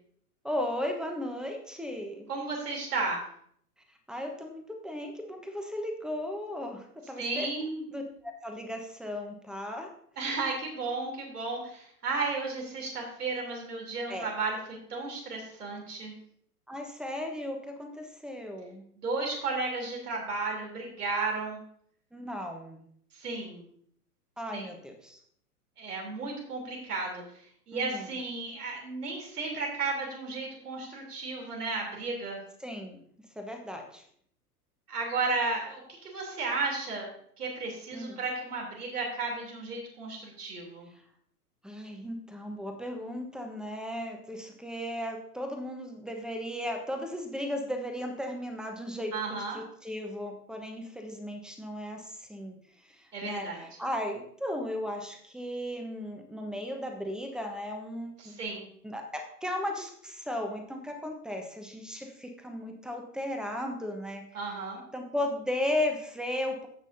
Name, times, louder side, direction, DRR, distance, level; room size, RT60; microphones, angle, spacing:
voice 1, 0.4-2.3 4.1-7.5 7.9-9.9 14.1-14.3 16.7-18.8 22.1-22.8 24.4-25.2 27.7-28.1 32.6-33.0 33.4-34.0 37.9-38.2 41.6-52.5 52.9-53.5 53.8-58.4 58.8-64.2 64.9-66.7, left 1 dB, ahead, 4 dB, 1.2 m, -36 dB
voice 2, 2.3-3.2 7.2-7.8 10.2-14.6 14.9-16.1 19.0-21.6 23.1-23.6 24.5-24.7 25.8-32.4 34.9-37.1 37.4-40.9 49.1-49.6 53.1-53.6 58.2-58.7 64.3-64.8, right 3 dB, 75° right, -1 dB, 3.5 m, -33 dB
15.5 x 6.1 x 2.7 m, 0.64 s
hypercardioid pair, 110°, 46 cm